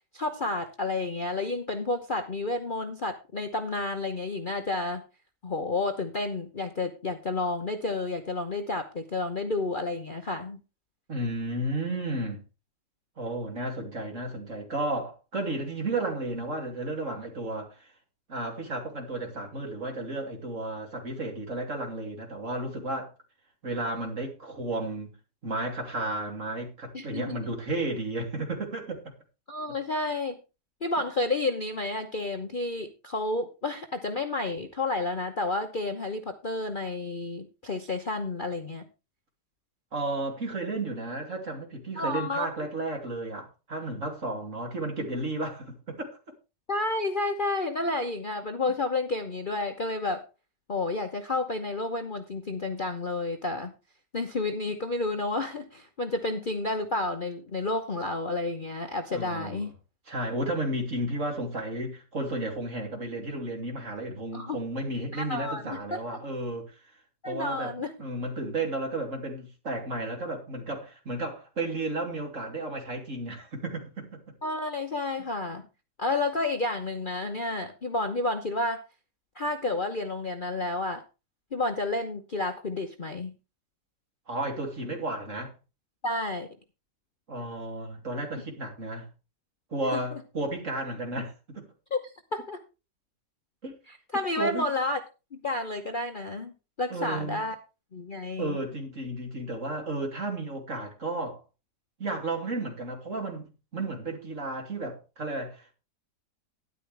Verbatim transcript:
ชอบสัตว์ อะไรอย่างเงี้ย แล้วยิ่งเป็นพวกสัตว์มีเวทมนตร์ สัตว์ในตำนาน อะไรเงี้ย หญิงน่าจะ โอ้โฮ ตื่นเต้น อยากจะ อยากจะลองได้เจอ อยากจะลองได้จับ อยากจะลองได้ดู อะไรอย่างเงี้ยค่ะ อืม โอ้ น่าสนใจ น่าสนใจ ก็ ก็ดีนะ จริงๆ พี่ก็ลังเลนะว่าจะ จะเลือกระหว่างไอ้ตัว อ่า วิชาป้องกันตัวจากศาสตร์มืด หรือว่าจะเลือกไอ้ตัวสัตว์วิเศษดี ตอนแรกก็ลังเลนะ แต่ว่ารู้สึกว่าเวลามันได้ควงไม้คทา ไม้คัต อย่างเงี้ย มันดูเท่ดี เออ ใช่ พี่บอลเคยได้ยินนี้ไหมอะ เกมที่เขา อาจจะไม่ใหม่เท่าไรแล้วนะ แต่ว่าเกม Harry Potter ใน PlayStation อะไรเงี้ย เออพี่เคยเล่นอยู่นะ ถ้าจำไม่ผิดพี่เคยเล่นภาคแรกๆเลยอ่ะ ภาคหนึ่งภาคสองเนาะ ที่มันเก็บเยลลี่เปล่า ใช่ ๆ ๆ นั่นแหละ หญิงอะเป็นพวกชอบเล่นเกมนี้ด้วย ก็เลยแบบ โอ้โฮ อยากจะเข้าไปในโลกเวทมนตร์จริง ๆ จัง ๆ เลย แต่ในชีวิตนี้ก็ไม่รู้เนาะ ว่า มันจะเป็นจริงได้หรือเปล่า ใน ในโลกของเรา อะไรอย่างเงี้ย แอบเเออ สียดาย ใช่ โอ้ ถ้ามันมีจริงพี่ว่าสงสัยคนส่วนใหญ่คงแห่กันไปเรียนที่โรงเรียนนี้ มหาลัยอื่นคง คงไม่มี แนไม่่มีนอน นักศึกษาแล้วอะ เออ เพแนรา่ะนอว่าแบบ น เออ มันตื่นเต้นเนาะ แล้วก็แบบมันเป็นแปลกใหม่ แล้วก็แบบเหมือนกับ เหมือนกับไปเรียนแล้วมีโอกาสได้เอามาใช้จริงอะ ใช่ ใช่ค่ะ เออ แล้วก็อีกอย่างหนึ่งนะเนี่ยพี่บอล พี่บอลคิดว่า ถ้าเกิดว่าเรียนโรงเรียนนั้นแล้วอะ พี่บอลจะเล่นกีฬา Quidditch ไหม? อ๋อ ไอ้ตัวขี่ไม้กวาดอะนะ ใช่ เออ ตอนแรกก็คิดหนักนะ กลัว กลัวพิการเหมือนกันนะ ถ้ามีเวทมกลัวพิ นต์แล้วอาจจะพิการเลยก็ได้นะ รักเษาได้ ออ งี้ไง เออ จริง ๆ จริง ๆ แต่ว่า เออ ถ้ามีโอกาสก็อยากลองเล่นเหมือนกันนะ เพราะว่ามัน มันเหมือนเป็นกีฬาที่แบบ เขาเรียกอะไร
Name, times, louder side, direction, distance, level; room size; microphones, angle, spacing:
voice 1, 0.1-5.0 5.4-10.6 26.9-27.4 29.5-30.4 30.8-38.8 42.0-42.5 46.7-50.3 50.7-53.7 54.1-59.7 64.3-64.6 65.1-66.0 67.2-67.9 74.4-75.7 76.0-78.8 79.3-81.0 81.5-83.3 86.0-86.5 89.9-90.2 91.9-92.0 92.3-92.6 93.9-95.0 95.3-96.5 96.8-97.6 97.9-98.6, left 2 dB, 35° left, 0.9 m, -30 dB
voice 2, 11.1-12.4 13.2-17.9 18.3-23.1 23.6-25.1 25.4-29.0 39.9-46.1 59.1-59.7 60.1-66.8 67.2-67.7 68.0-74.2 84.3-85.5 87.3-89.1 89.7-91.7 93.6-93.8 94.4-94.7 96.9-97.4 98.4-101.4 102.0-105.7, right 2 dB, 45° right, 3.1 m, -33 dB
12.5 x 10.5 x 3.4 m
omnidirectional pair, 1.8 m